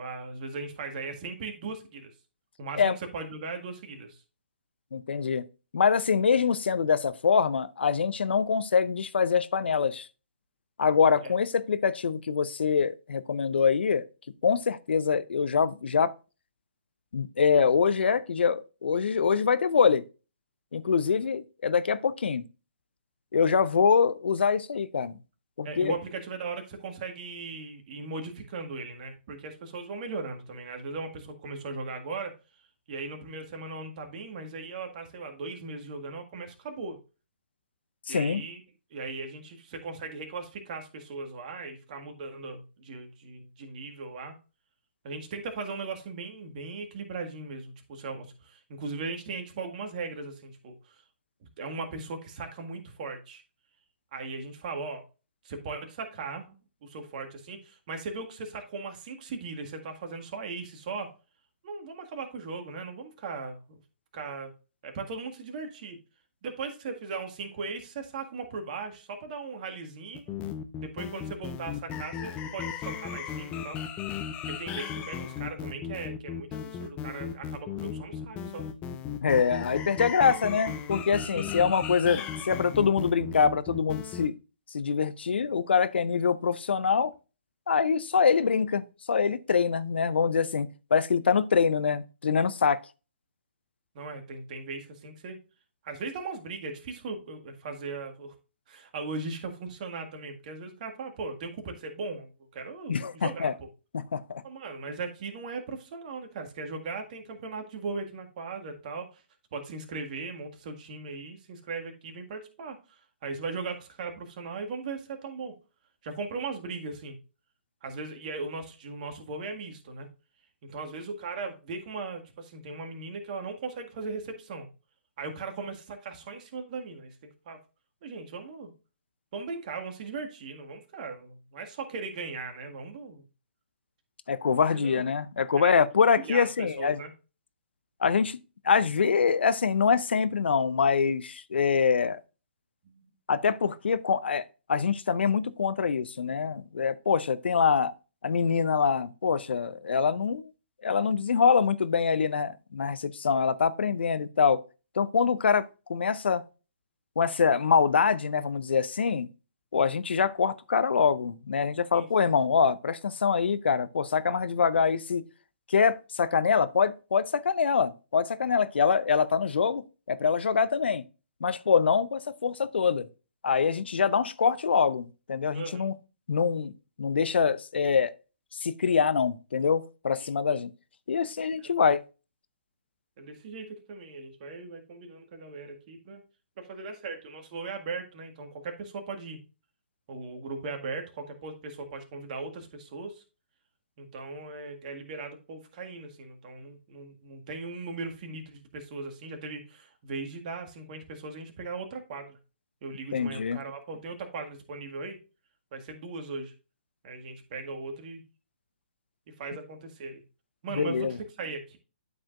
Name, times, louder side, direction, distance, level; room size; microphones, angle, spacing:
voice 1, 0.0-2.1 2.6-4.2 11.2-11.3 25.6-32.3 32.9-37.0 38.1-38.6 38.9-44.3 45.0-51.0 51.6-53.4 54.1-55.0 55.4-56.5 56.8-61.1 61.6-63.8 64.1-64.5 64.8-66.0 66.4-70.3 70.8-73.8 74.4-78.6 81.3-81.5 93.9-95.4 95.8-98.3 98.7-103.5 104.4-109.2 109.5-115.6 116.0-117.2 117.8-120.1 120.6-124.7 125.2-127.6 128.0-128.7 129.3-133.2 134.7-135.0 135.6-135.8 136.2-137.1 142.8-143.1 161.9-162.1 175.5-175.9 180.2-180.6 181.6-181.7 183.2-186.2 186.6-189.4 190.1-193.2 194.0-202.4 202.8-205.2 205.7-206.5 207.0-208.2 209.4-210.2 210.6-211.1 211.4-211.8, right 4 dB, 40° right, 1.8 m, -38 dB
voice 2, 4.9-5.4 5.7-10.1 10.8-14.0 14.4-16.1 17.1-20.0 20.7-22.4 23.3-25.2 25.6-25.9 38.1-38.4 79.2-84.3 84.7-87.1 87.7-92.8 102.9-103.5 104.1-104.4 134.3-137.0 138.0-138.4 138.6-142.2 143.3-147.9 148.2-150.5 150.8-154.6 155.0-156.4 157.2-159.3 159.7-165.2 165.7-169.8 170.1-171.0 171.4-173.1 173.4-175.9 176.3-176.7 177.0-178.1 178.6-180.7 181.1-182.0 203.1-203.6 210.8-211.2, left 6 dB, 65° left, 0.6 m, -24 dB
sound 1, 70.1-84.3, left 8 dB, 20° left, 0.7 m, -36 dB
12.0 x 5.0 x 2.5 m
figure-of-eight pair, 130°, 6 cm